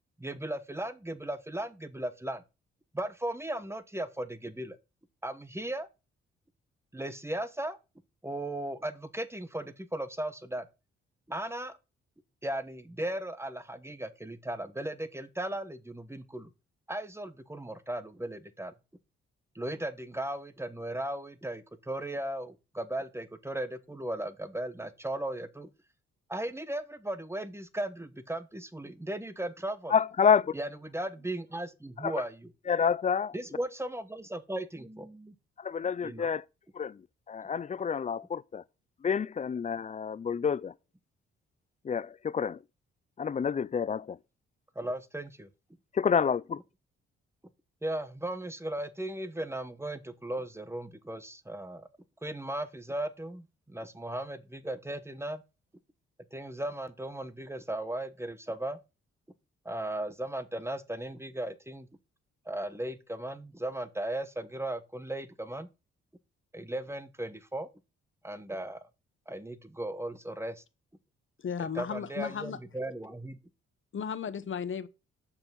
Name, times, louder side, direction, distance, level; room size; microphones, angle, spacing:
voice 1, 0.2-2.4 2.9-4.8 5.2-5.9 6.9-7.8 8.2-10.7 11.3-11.8 12.4-16.5 16.9-18.7 19.5-25.7 26.3-29.9 30.5-32.5 33.3-35.3 36.0-36.3 44.7-45.5 47.8-51.9 52.2-55.4 56.3-58.8 59.6-61.9 62.5-65.7 66.5-67.7 68.2-68.8 69.3-70.6 71.7-73.4, right 1 dB, 10° right, 1.1 m, -36 dB
voice 2, 29.9-30.5 32.0-32.1 32.7-33.3 35.6-36.4 36.7-37.0 37.3-38.6 39.0-40.7 41.8-42.6 43.2-44.2 45.9-46.6, left 6 dB, 25° left, 0.4 m, -28 dB
voice 3, 71.4-72.6 73.9-74.9, left 7 dB, 45° left, 0.9 m, -35 dB
6.9 x 5.8 x 3.9 m
supercardioid pair, 50°, 29 cm